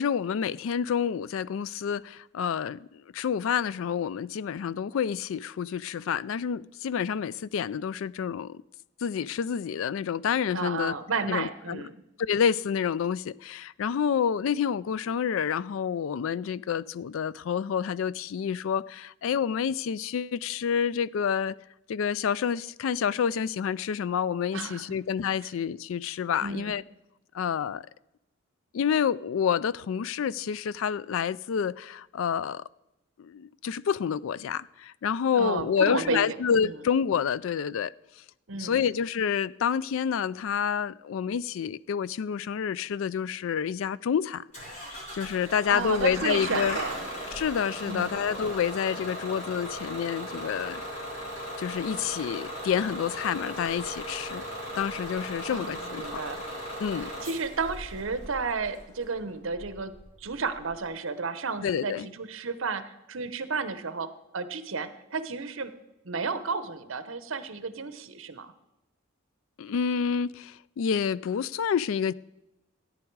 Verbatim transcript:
是我们每天中午在公司，呃，吃午饭的时候，我们基本上都会一起出去吃饭，但是基本上每次点的都是这种自自己吃自己的那种单人份的呃呃，外那种卖，饭嘛，嗯。对，类似那种东西。然后那天我过生日，然后我们这个组的头头他就提议说：“诶，我们一起去吃这个这个小寿看小寿星喜欢吃什么，我们一起去跟他一起去吃吧。”因为嗯。呃，因为我的同事其实他来自，呃，就是不同的国家，然后哦，不我又是来自同背景，嗯。中国的，对对对。所以嗯。就是当天呢，他我们一起给我庆祝生日，吃的就是一家中餐。就是大家都哦，那围在一个特意选的。是的是的，大嗯。家都围在这个桌子前面，这个就是一起点很多菜嘛，大家一起吃，当时就是这么个啊，情况。明白了。嗯。其实当时在这个你的这个组长吧算是，对吧？上司对对对。在提出吃饭出去吃饭的时候，呃，之前，他其实是没有告诉你的，它算是一个惊喜是吗？嗯，也不算是一个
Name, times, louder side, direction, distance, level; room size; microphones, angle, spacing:
voice 1, 0.0-8.6 9.0-10.9 11.3-11.8 12.2-21.5 21.9-26.8 27.3-27.8 28.7-32.6 33.2-37.9 38.6-44.4 44.9-46.8 47.3-50.8 51.6-54.5 54.8-56.2 56.8-57.1 61.6-62.1 69.6-72.1, left 7 dB, 65° left, 0.3 m, -28 dB
voice 2, 10.5-12.0 24.5-24.8 25.4-25.5 26.4-26.8 35.3-36.8 38.5-38.8 45.7-47.1 47.9-48.2 55.5-56.4 56.9-65.7 66.0-68.5, right 4 dB, 65° right, 0.9 m, -33 dB
Bus / Engine starting, 44.5-60.7, equal, 35° left, 4.2 m, -38 dB
14.0 x 9.8 x 4.7 m
head